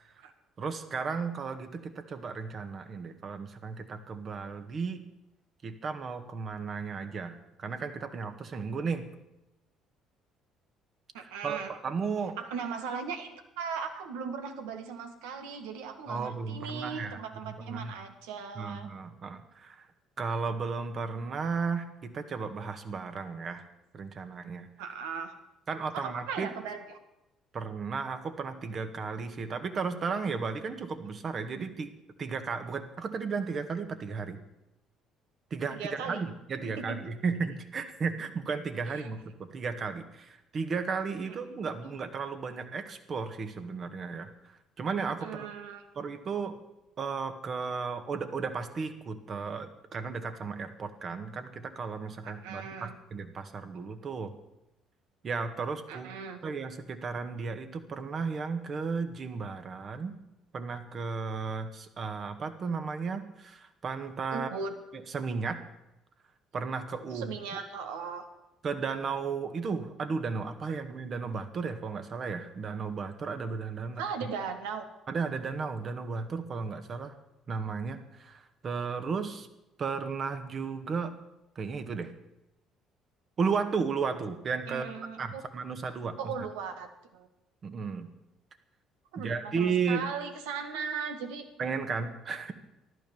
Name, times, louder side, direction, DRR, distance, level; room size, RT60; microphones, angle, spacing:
voice 1, 0.6-5.0 5.6-9.1 11.2-12.4 16.1-17.2 17.4-17.9 18.6-19.9 20.2-23.6 23.9-24.7 25.7-26.5 27.5-31.9 32.2-34.4 35.5-45.5 46.0-46.6 47.0-54.3 55.2-56.1 56.4-60.2 60.5-64.5 64.9-65.6 66.5-67.3 68.6-74.0 75.1-77.1 77.5-79.5 79.8-81.1 81.6-82.1 83.4-84.9 85.2-86.3 87.6-88.1 89.2-90.0 91.6-92.5, right 5 dB, 45° right, 8 dB, 1.8 m, -34 dB
voice 2, 11.1-11.7 12.4-13.3 13.6-18.9 24.8-25.3 25.9-27.0 35.7-36.2 36.6-37.1 38.9-39.1 41.3-41.6 45.2-45.8 52.2-53.0 55.9-56.4 64.3-64.8 67.1-68.3 74.0-74.9 84.7-85.4 86.2-87.3 89.1-91.5, right 6 dB, 80° right, 6 dB, 1.8 m, -38 dB
14.0 x 12.0 x 7.2 m, 0.92 s
hypercardioid pair, 60°, 0 cm